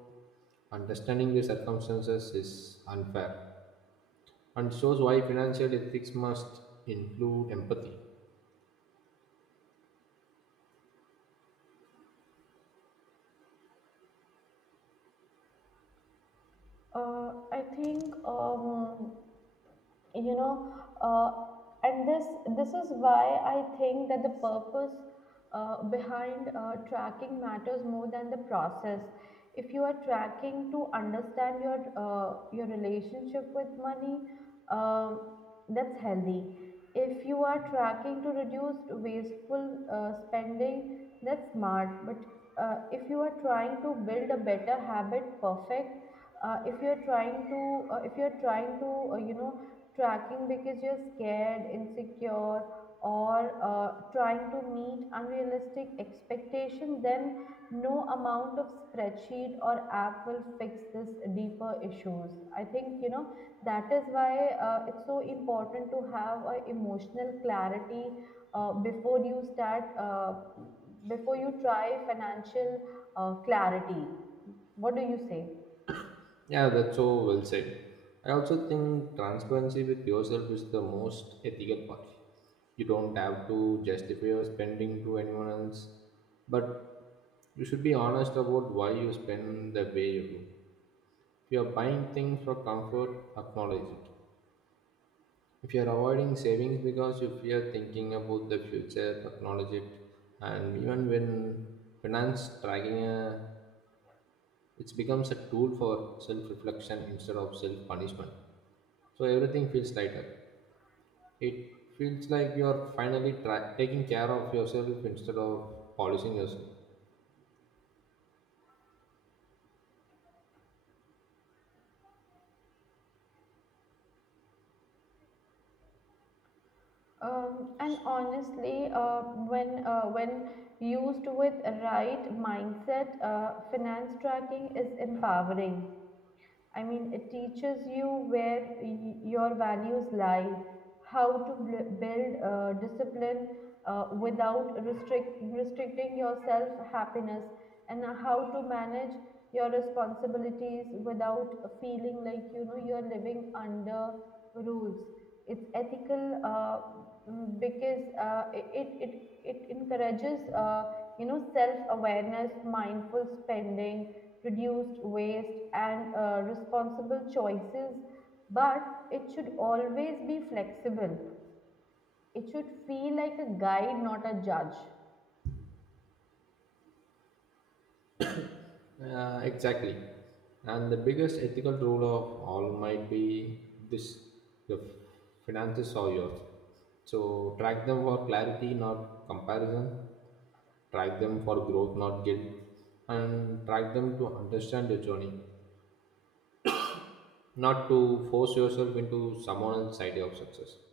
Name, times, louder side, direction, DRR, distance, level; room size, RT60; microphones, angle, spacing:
voice 1, 0.7-3.3 4.6-6.4 6.9-7.8 75.9-76.1 76.5-77.7 78.2-82.0 82.8-85.8 86.5-86.7 87.6-90.4 91.5-94.0 95.7-99.8 100.4-101.6 102.0-103.4 104.9-106.0 106.3-108.3 109.2-110.2 111.4-111.5 112.0-115.6 116.0-116.5 127.9-128.0 175.4-175.6 178.2-178.5 179.0-179.9 180.6-183.5 183.8-184.2 184.7-184.8 185.5-186.3 187.1-189.0 189.3-189.9 190.9-192.5 193.1-195.3 196.6-197.0 197.6-200.7, right 8 dB, 75° right, 2 dB, 0.9 m, -31 dB
voice 2, 16.9-19.1 20.1-21.4 21.8-25.0 25.5-29.0 29.5-34.2 34.7-35.2 35.7-36.5 36.9-40.9 41.2-42.2 42.6-49.6 50.0-52.6 53.0-63.3 63.6-68.1 68.5-72.8 73.1-74.1 74.5-75.5 127.2-135.9 136.7-140.6 141.0-143.5 143.8-147.4 147.9-149.1 149.5-151.5 151.8-154.1 154.5-155.0 155.5-159.1 159.4-160.9 161.2-164.0 164.4-165.5 165.7-168.0 168.5-171.2 172.3-174.7, equal, 5° left, 6 dB, 1.5 m, -33 dB
10.5 x 8.7 x 8.9 m, 1.4 s
supercardioid pair, 100°, 0 cm